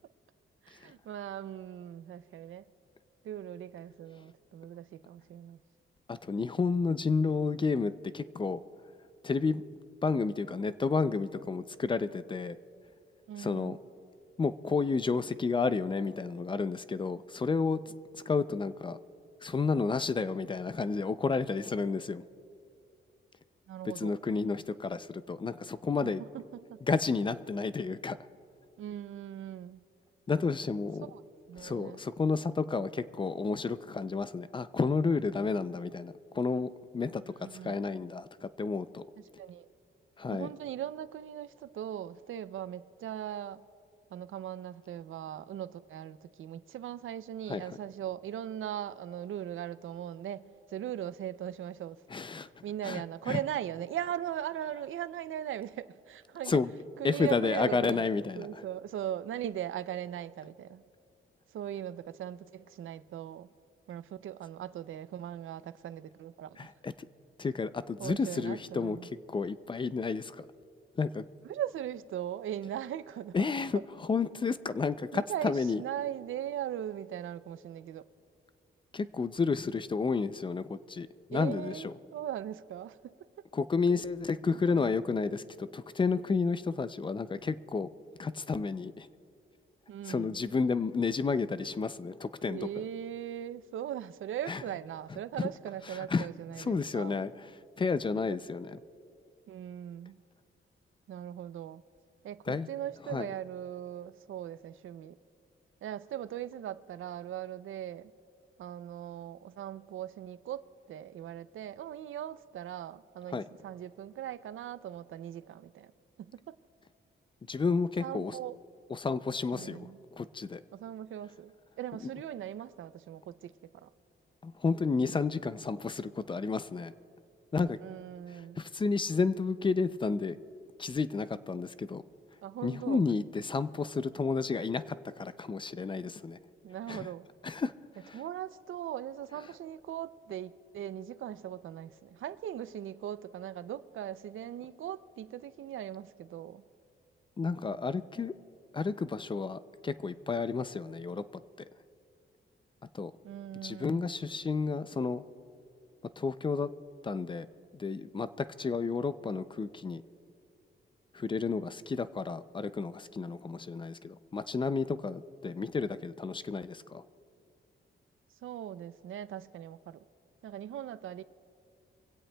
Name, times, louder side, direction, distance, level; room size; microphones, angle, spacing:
voice 1, 0.6-2.7 3.2-5.6 13.3-13.9 23.7-24.2 26.0-26.8 28.8-29.8 31.1-31.2 31.5-32.0 37.4-37.8 39.4-39.7 40.3-43.6 44.1-52.0 52.6-56.6 57.0-58.1 58.4-60.8 61.5-63.5 63.9-66.7 68.0-69.1 71.4-73.4 75.1-78.0 81.3-83.2 84.7-85.0 89.9-90.5 92.5-97.3 99.5-100.2 101.1-101.8 102.2-105.2 105.8-108.1 108.6-115.9 116.2-116.6 118.0-118.6 119.5-120.0 120.7-123.9 127.8-128.7 132.4-133.0 136.6-137.3 138.1-146.6 153.2-154.1 168.4-170.0 170.4-171.2, right 11 dB, 85° right, 0.5 m, -39 dB
voice 2, 6.1-8.6 9.2-9.6 10.0-12.6 13.4-13.8 14.4-17.8 18.1-19.0 19.4-22.2 24.0-26.2 26.9-28.2 30.3-31.1 31.6-37.2 37.5-39.0 40.2-40.5 47.5-47.6 52.1-52.5 52.8-53.0 53.3-53.4 56.5-56.7 57.0-58.6 66.6-66.9 67.4-69.0 69.3-70.4 71.0-71.2 73.3-73.8 74.1-75.8 78.9-81.9 83.5-87.9 88.2-89.1 90.1-92.7 94.5-94.6 96.1-96.3 96.6-97.5 97.8-98.8 102.5-102.7 103.1-103.3 113.3-113.5 117.5-118.3 118.9-120.6 124.4-126.9 127.5-127.8 128.6-130.4 130.8-132.0 132.6-136.4 136.9-137.1 137.4-137.7 138.1-138.2 147.4-148.3 148.7-151.2 152.9-153.1 153.6-155.2 156.2-156.7 157.0-157.5 157.7-160.0 161.1-167.0, left 4 dB, 25° left, 0.3 m, -31 dB
24.5 x 16.5 x 2.2 m
wide cardioid pair, 150°, 20 cm